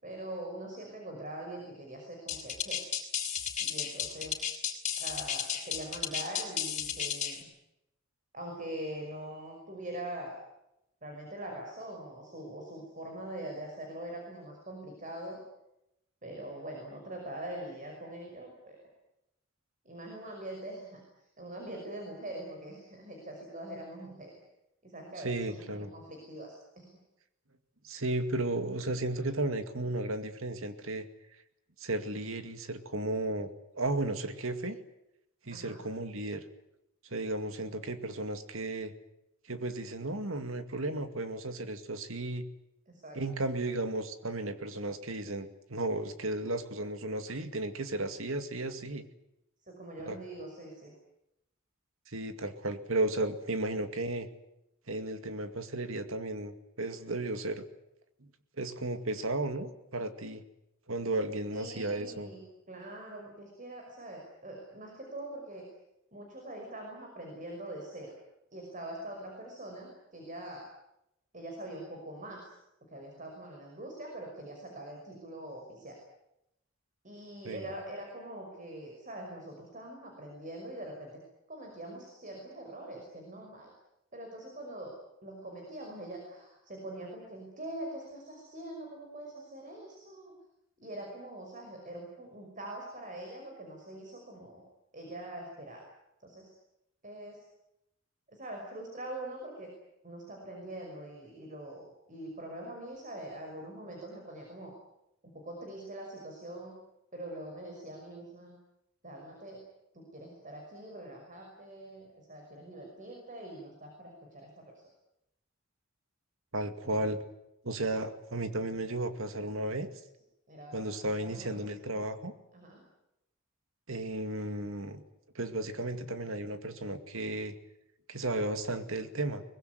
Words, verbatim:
pero uno siempre encontraba a alguien que quería hacer como que, "Je", y entonces ah, quería mandar y se, aunque no tuviera realmente la razón o su, o su forma de, de hacerlo era como más complicado, pero bueno, uno trataba de lidiar con ello, pero, y más en un ambiente, en un ambiente de mujeres, porque ahí casi todas éramos mujeres, y sabes que a veces Sí, son como claro. conflictivas. Sí, pero, o sea, siento que también hay como una gran diferencia entre ser líder y ser como, ah, bueno, ser jefe y ser Ajá, como líder. O sea, digamos, siento que hay personas que, que pues dicen, no, no, no hay problema, podemos hacer esto así. En exacto. cambio, digamos, también hay personas que dicen, no, es que las cosas no son así, tienen que ser así, así, así. Sí, como yo O los sea, digo, sí, sí. sí, tal cual. Pero, o sea, me imagino que en el tema de pastelería también, pues, debió ser, pues, como pesado, ¿no? Para ti, cuando alguien hacía eso. Sí, claro, porque es que, o sea, eh, más que todo porque muchos ahí estábamos aprendiendo de cero. Y estaba esta otra persona que ya, ella sabía un poco más, porque había estado como en la industria, pero quería sacar el título oficial. Y Sí, era, era como que, ¿sabes? Nosotros estábamos aprendiendo y de repente cometíamos ciertos errores, que es normal. Pero entonces cuando los cometíamos, ella se ponía como que, ¿qué? ¿Qué estás haciendo? ¿Cómo puedes hacer eso? Y era como, ¿sabes? Era un, un caos para ella porque no se hizo como ella esperaba. Entonces, es, ¿sabes? Frustra a uno porque uno está aprendiendo y, y lo, y por lo menos a mí, ¿sabes? Algunos momentos me ponía como un poco triste la situación, pero luego me decía a mí misma, cálmate, tú quieres estar aquí, relájate, o sea, quieres divertirte y no estás para escuchar a esta persona. tal cual. O sea, a mí también me llegó a pasar una vez, Era cuando estaba bastante iniciando en el tóxico. trabajo. Ajá, em, pues básicamente también hay una persona que, que sabe bastante del tema.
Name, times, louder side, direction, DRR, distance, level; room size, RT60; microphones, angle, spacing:
voice 1, 0.0-2.9 3.6-4.4 5.0-7.5 8.3-10.4 11.0-15.4 16.2-18.8 19.8-24.3 24.8-26.9 35.5-35.8 42.9-43.2 49.6-50.9 61.5-65.7 66.1-68.1 68.5-70.6 71.3-72.6 72.9-76.0 77.0-81.1 81.5-83.7 84.1-85.0 85.2-90.3 90.8-94.6 94.9-95.8 96.2-96.5 97.0-97.4 98.3-99.7 100.0-104.7 105.2-106.8 107.1-108.6 109.0-109.6 109.9-114.9 120.5-121.7 122.5-122.8, right 1 dB, 40° right, 1 dB, 5.8 m, -43 dB
sound 1, 2.3-7.4, left 8 dB, 35° left, 4.4 m, -33 dB
voice 2, 25.2-25.9 27.8-31.1 31.8-34.8 35.5-36.4 37.1-38.9 39.5-42.4 43.1-49.0 50.1-50.2 52.1-54.3 54.9-57.6 58.6-60.4 60.9-62.3 77.4-77.7 116.5-117.2 117.6-119.9 120.7-122.3 123.9-125.0 125.3-127.5 128.1-129.4, right 2 dB, 75° right, 9 dB, 2.2 m, -34 dB
23.5 x 20.5 x 9.5 m, 0.85 s
head